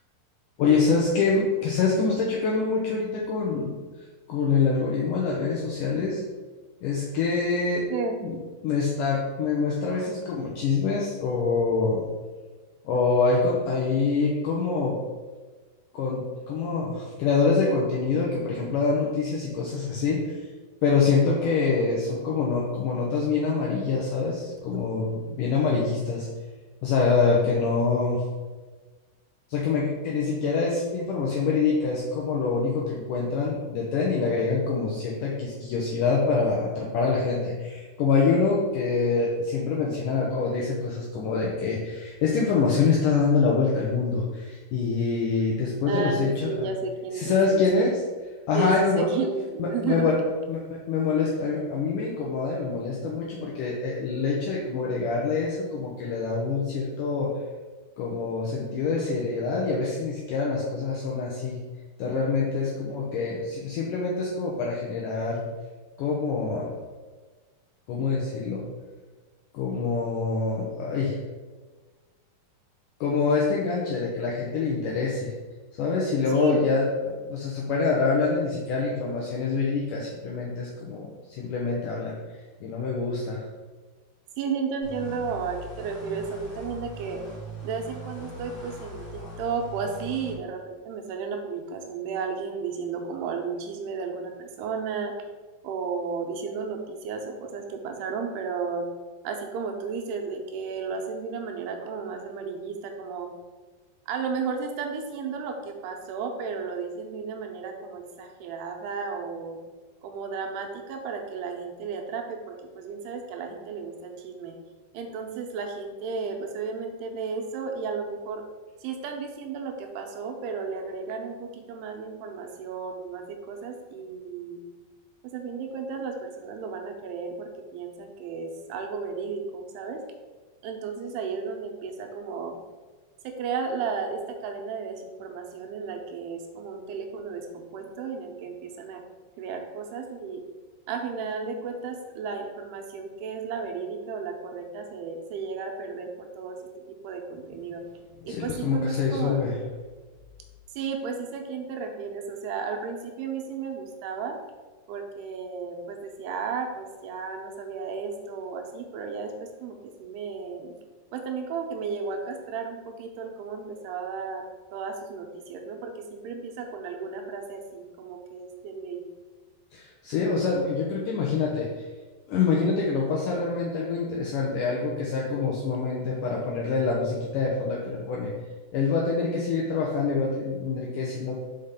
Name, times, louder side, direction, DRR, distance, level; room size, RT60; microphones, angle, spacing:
voice 1, 0.6-3.7 4.3-6.2 6.8-7.9 8.2-8.4 8.6-12.0 12.8-15.0 15.9-20.5 20.8-26.3 26.8-28.2 29.5-46.7 47.1-48.0 48.5-49.1 49.6-50.1 50.5-57.3 58.0-61.6 62.0-65.4 66.0-66.8 67.9-68.7 69.5-71.2 73.0-75.3 75.8-82.1 82.6-83.5 148.3-149.5 169.7-171.9 172.3-178.3 178.7-181.4, left 4 dB, 85° left, -3 dB, 1.9 m, -25 dB
voice 2, 45.9-47.6 48.5-50.1 76.3-76.7 84.4-87.2 87.6-95.1 95.6-98.9 99.2-103.3 104.1-109.6 110.0-114.6 114.9-118.4 118.8-124.6 125.2-130.0 130.6-132.6 133.2-139.0 139.4-140.4 140.9-146.6 147.0-147.8 148.2-149.4 150.8-154.4 154.9-159.3 159.6-160.7 161.1-164.4 164.7-169.0, right 5 dB, 85° right, 3 dB, 2.7 m, -33 dB
sound 1, 84.8-90.3, right 1 dB, 40° left, 2.1 m, -40 dB
5.6 x 5.1 x 3.7 m, 1.3 s
omnidirectional pair, 4.6 m